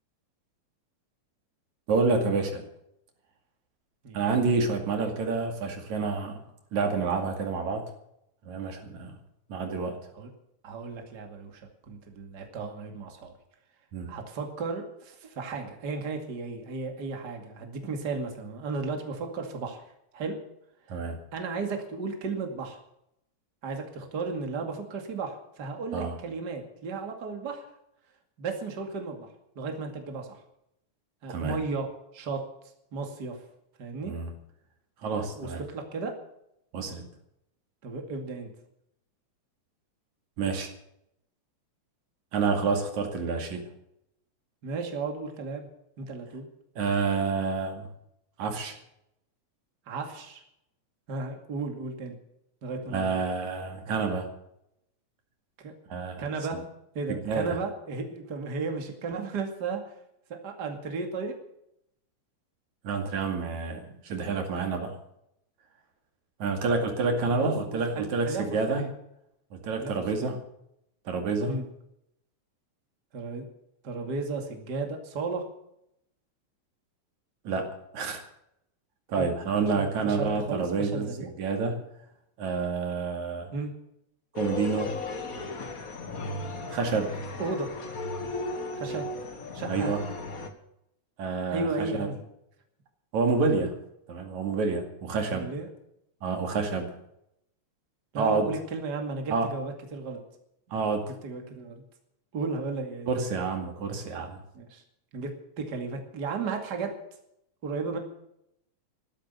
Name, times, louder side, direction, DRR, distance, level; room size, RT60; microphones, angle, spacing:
voice 1, 1.9-2.6 4.1-6.4 6.7-7.8 8.4-9.2 9.5-10.0 13.9-14.1 20.9-21.2 25.9-26.2 31.3-31.6 34.1-34.3 35.0-35.6 36.7-37.1 40.4-40.7 42.3-43.6 46.8-47.9 48.4-48.8 52.9-54.3 55.9-56.2 57.1-57.6 62.8-64.9 66.4-68.8 69.5-70.4 71.1-71.6 77.5-77.7 77.9-78.2 79.1-81.9 82.4-83.5 84.4-84.9 86.7-87.1 89.7-90.0 91.2-92.1 93.1-93.7 94.1-95.5 96.2-96.9 98.2-98.5 99.3-99.5 100.7-101.1 103.1-104.4, right 4 dB, 80° right, 4 dB, 3.7 m, -28 dB
voice 2, 10.6-11.6 11.9-13.3 14.1-19.8 20.1-20.4 21.3-22.8 23.6-27.7 28.4-29.3 29.6-30.4 31.2-31.9 32.1-32.4 32.9-33.4 33.8-34.1 35.2-36.1 37.8-38.5 44.6-45.7 46.0-46.5 49.9-50.4 51.1-52.2 52.6-53.1 55.6-55.7 56.2-56.7 56.9-59.8 60.4-61.3 67.4-68.9 69.8-69.9 70.2-70.4 71.5-71.6 73.1-73.4 73.8-75.4 79.1-79.3 79.8-81.3 83.5-83.7 87.4-87.7 88.7-89.1 89.5-89.9 91.5-92.2 95.3-95.7 98.1-100.2 101.2-101.8 102.3-103.1 104.5-104.8 105.1-106.9 107.6-108.0, right 4 dB, 35° right, 4 dB, 2.7 m, -34 dB
sound 1, 84.4-90.5, left 2 dB, 35° left, 1.6 m, -35 dB
14.5 x 13.0 x 6.8 m, 0.78 s
omnidirectional pair, 3.3 m